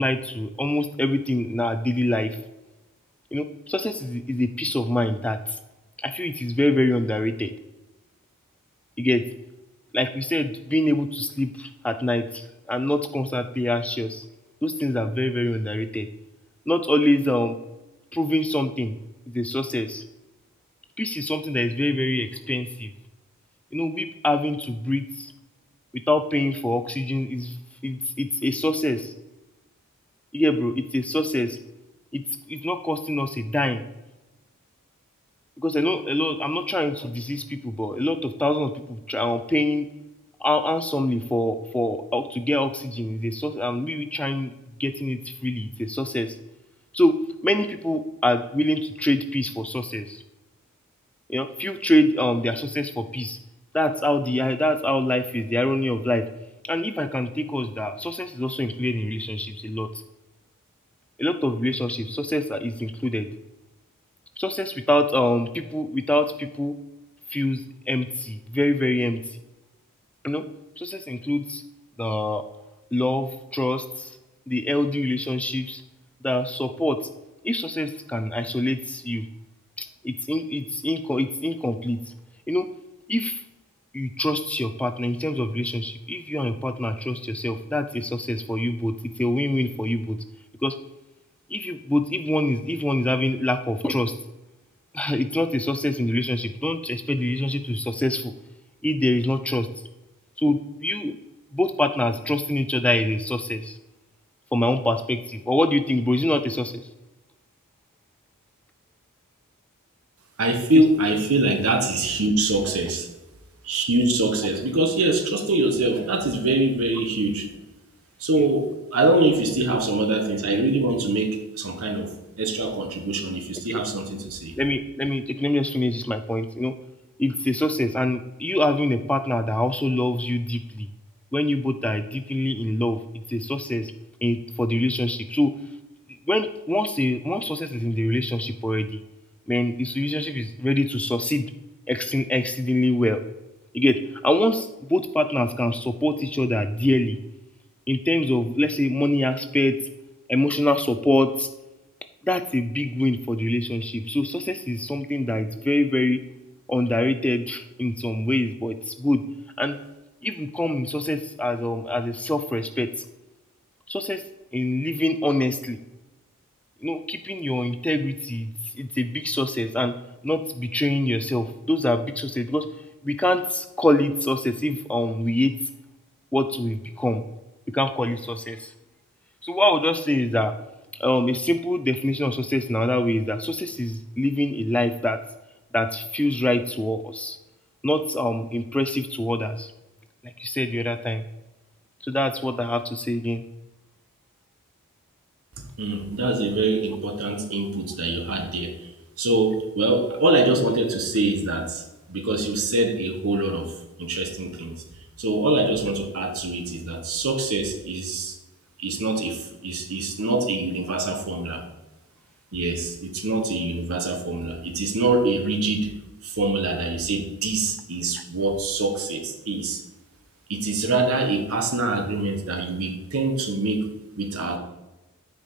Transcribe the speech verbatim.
apply to almost everything in our daily life. You know, success is, is a peace of mind that I feel it is very, very underrated. You get, like we said, being able to sleep at night and not constantly anxious. Those things are very, very underrated. Not always um, proving something is a success. Peace is something that is very, very expensive. You know, we having to breathe without paying for oxygen is it's it's a success. Yeah, bro, it's a success. It's it's not costing us a dime. Because I know a lot. I'm not trying to disease people, but a lot of thousands of people try, are paying handsomely for for uh, to get oxygen. It's a success. And we trying getting it freely. It's a success. So many people are willing to trade peace for success. You know, few trade um their success for peace. That's how the that's how life is. The irony of life. And if I can take us that success is also included in relationships a lot. A lot of relationships, success is included. Success without um people without people feels empty, very very empty. You know, success includes the love, trust, the healthy relationships, the support. If success can isolate you, it's in, it's inco- it's incomplete. You know, if you trust your partner in terms of relationship, if you and your partner trust yourself, that's a success for you both. It's a win-win for you both because if you both if one is if one is having lack of trust, it's not a success in the relationship. Don't expect the relationship to be successful if there is no trust. So you both partners trusting each other is a success from my own perspective. Or what do you think, bro? Is it not a success? I feel I feel like that is huge success. Huge success. Because yes, trusting yourself, that is very, very huge. So I don't know if you still have some other things. I really want to make some kind of extra contribution if you still have something to say. Let me let me let me just finish this my point. You know, it's a success, and you having a partner that also loves you deeply. When you both are deeply in love, it's a success in, for the relationship. So when once a once success is in the relationship already, man, this relationship is ready to succeed exceeding, exceedingly well. You get, and once both partners can support each other dearly in terms of, let's say, money aspects, emotional support, that's a big win for the relationship. So success is something that is very, very underrated in some ways, but it's good. And if we come in success as um as a self-respect, success in living honestly, you know, keeping your integrity, it's, it's a big success, and not betraying yourself. Those are big success because we can't call it success if um we hate what we've become. We can't call it success. So what I would just say is that um, a simple definition of success in another way is that success is living a life that that feels right to us, not um impressive to others, like you said the other time. So that's what I have to say again. Mm, that's a very important input that you had there. So, well, all I just wanted to say is that because you said a whole lot of interesting things. So, all I just want to add to it is that success is is not a f- is, is not a universal formula. Yes, it's not a universal formula. It is not a rigid formula that you say this is what success is. It is rather a personal agreement that we tend to make with our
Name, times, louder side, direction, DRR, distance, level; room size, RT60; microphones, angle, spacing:
voice 1, 0.0-2.4 3.3-5.6 6.0-7.5 9.0-9.2 9.9-14.3 14.6-16.1 16.7-17.6 18.1-19.0 19.3-20.0 21.0-22.9 23.7-25.3 25.9-29.1 30.3-31.6 32.1-32.2 32.5-33.8 35.6-39.9 40.4-44.5 44.8-46.4 46.9-47.2 47.4-50.2 51.3-53.4 53.7-56.2 56.6-59.9 61.2-63.3 64.4-66.7 67.3-69.2 70.2-70.4 70.8-71.6 72.0-72.5 72.9-74.2 74.5-75.8 76.2-77.0 77.4-79.3 79.8-82.0 82.5-82.7 83.1-83.4 83.9-90.2 90.6-90.8 91.5-94.1 94.9-98.3 98.8-99.7 100.4-101.2 101.5-103.8 104.5-106.8 123.7-123.8 124.6-126.7 127.2-130.9 131.3-133.9 134.2-135.5 136.3-139.0 139.5-141.5 141.9-143.2 143.7-147.2 147.9-149.8 150.3-151.5 152.2-156.2 156.7-159.2 159.6-159.8 160.2-162.9 163.9-164.2 164.5-165.8 166.8-168.5 168.8-169.9 170.2-172.7 173.0-175.5 176.3-177.2 177.7-178.7 179.4-180.6 181.0-185.2 185.7-187.4 187.8-189.7 190.2-191.2 192.0-193.4, left 1 dB, 5° left, 8 dB, 0.4 m, -25 dB
voice 2, 110.4-113.1 113.6-117.6 118.2-122.1 122.4-124.5 195.6-198.7 199.2-204.8 205.2-208.4 208.8-211.7 212.5-215.9 216.2-219.8 220.5-224.6, right 2 dB, 75° right, 6 dB, 1.3 m, -24 dB
9.3 x 5.0 x 4.1 m, 1.0 s
head